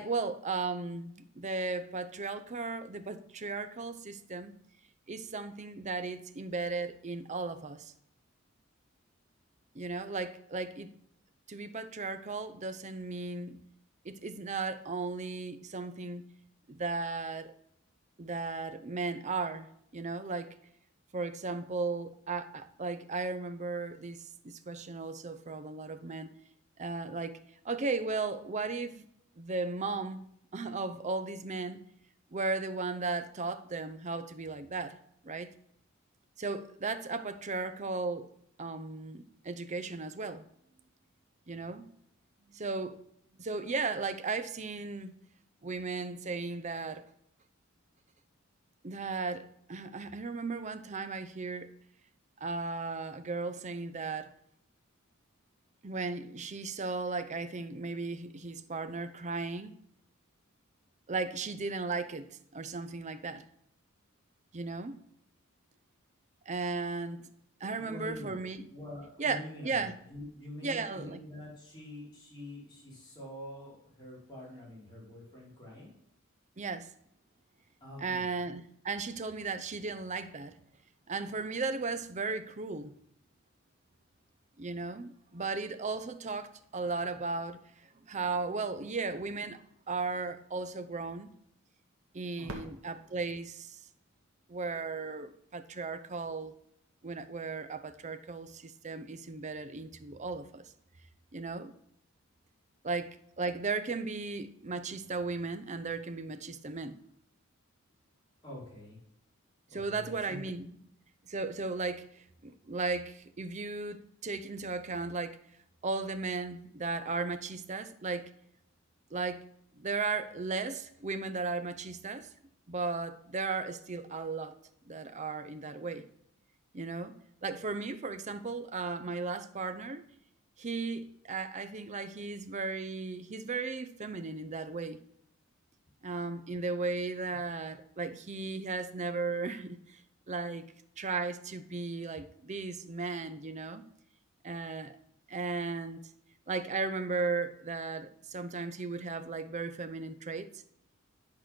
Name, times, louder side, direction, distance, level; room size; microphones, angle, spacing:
voice 1, 0.0-4.6 5.1-7.9 9.7-10.9 11.5-13.6 14.0-16.2 16.7-17.5 18.2-20.6 21.1-26.3 26.8-29.0 29.4-30.2 30.5-31.8 32.3-35.0 35.2-35.5 36.4-38.3 38.6-40.5 41.5-41.9 42.5-43.0 43.4-45.1 45.6-47.0 48.8-51.7 52.4-54.3 55.8-59.7 61.1-63.5 64.5-65.0 66.5-67.3 67.6-68.7 69.2-69.9 70.6-71.2 76.6-76.9 78.0-80.6 81.1-83.0 84.6-91.3 92.1-93.8 94.5-96.5 97.0-100.6 101.3-101.7 102.8-107.0 109.7-110.8 111.2-115.4 115.8-118.3 119.1-119.5 119.7-122.3 122.7-124.6 124.8-126.1 126.7-130.1 130.6-135.0 136.0-140.0 140.3-143.8 144.4-145.0 145.3-146.1 146.5-150.6, right 3 dB, 35° right, 0.6 m, -36 dB
voice 2, 67.6-68.4 68.7-75.9 77.8-78.3 92.4-92.6 108.4-109.0 109.7-110.4, left 1 dB, 20° left, 4.4 m, -46 dB
Fireworks, 92.4-95.2 95.9-96.0 96.7-97.1 99.0-99.2, right 1 dB, 75° right, 1.8 m, -49 dB
10.5 x 4.9 x 6.0 m
head